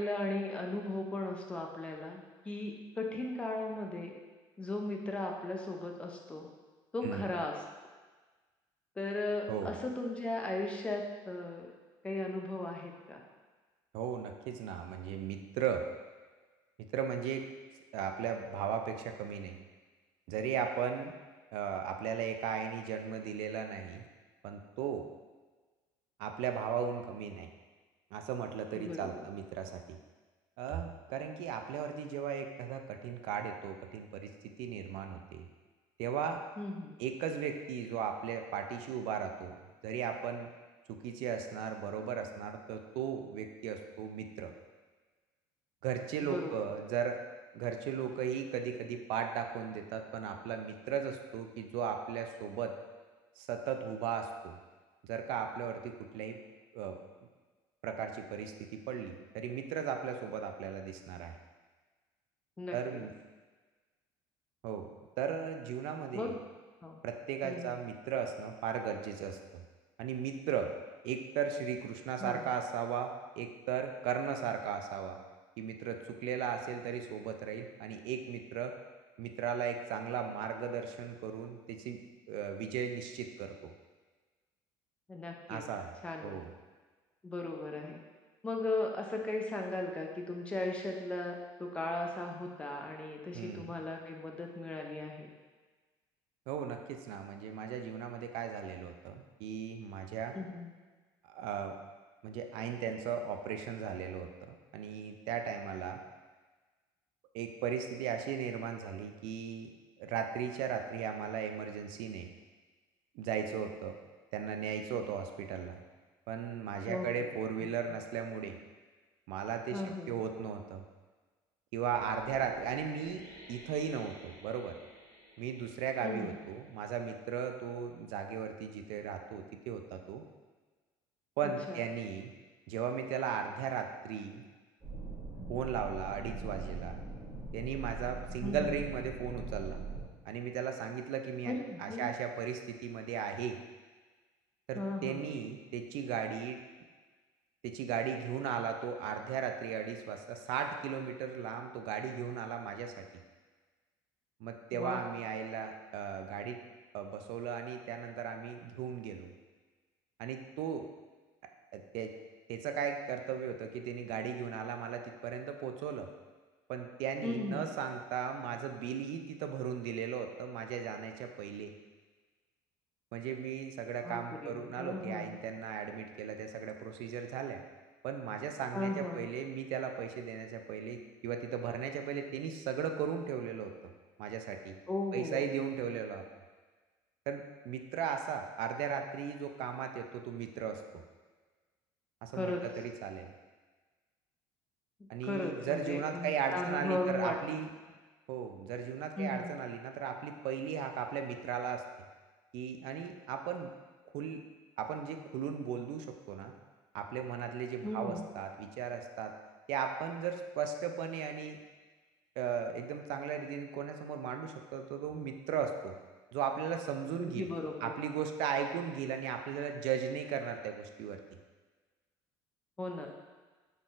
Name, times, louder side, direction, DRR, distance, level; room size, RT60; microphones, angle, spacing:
voice 1, 0.0-4.1 4.6-6.5 6.9-7.6 9.0-11.7 12.0-13.2 28.7-29.3 36.6-37.0 46.2-46.5 62.6-63.0 66.1-66.3 66.8-67.0 67.4-67.8 72.2-72.5 85.1-85.6 86.0-86.3 87.2-88.0 88.4-95.3 100.3-100.7 116.9-117.3 119.7-120.2 126.0-126.4 131.7-131.8 138.4-138.8 141.5-142.1 144.7-145.3 154.7-155.0 167.2-167.7 174.0-175.4 178.7-179.3 184.9-185.5 192.3-192.6 195.0-197.4 199.2-199.5 207.8-208.3 217.2-217.9 222.8-223.1, left 2 dB, 15° left, 1 dB, 0.3 m, -37 dB
voice 2, 13.9-15.9 16.8-17.4 17.9-19.6 20.3-21.1 21.5-24.0 24.4-25.1 26.2-27.5 28.1-30.0 30.6-35.5 36.0-36.4 37.0-39.6 39.8-40.5 40.9-44.5 45.8-47.2 47.5-52.8 53.4-54.6 55.0-56.4 56.7-57.0 57.8-61.4 62.7-63.1 64.6-64.9 65.2-66.4 67.0-69.6 70.0-70.7 71.0-75.2 75.6-78.8 79.2-82.0 82.3-83.7 85.5-85.9 86.2-86.5 93.3-93.7 96.5-100.4 101.3-101.8 102.2-106.0 107.3-109.7 110.0-112.3 113.1-114.0 114.3-115.8 116.3-118.6 119.3-120.8 121.7-124.8 125.4-130.2 131.4-132.3 132.7-134.4 135.5-137.0 137.5-139.8 140.3-143.6 144.7-146.6 147.6-153.0 154.4-156.6 156.9-159.3 160.2-160.9 161.7-162.2 162.5-166.1 166.7-171.7 173.1-177.6 178.0-183.7 184.2-184.8 185.1-186.2 187.3-190.8 192.2-193.3 195.1-197.7 198.3-201.9 202.5-203.7 204.1-204.4 204.8-206.5 206.9-209.3 209.7-211.6 212.4-216.0 216.3-217.5 217.8-221.2, right 8 dB, 80° right, 6 dB, 0.3 m, -37 dB
sound 1, 121.9-127.1, equal, 35° left, 1.1 m, -54 dB
Ambiance Underwater Stereo, 134.8-140.0, right 3 dB, 25° right, 1.4 m, -41 dB
3.9 x 3.8 x 2.4 m, 1.3 s
cardioid pair, 160°, 9 cm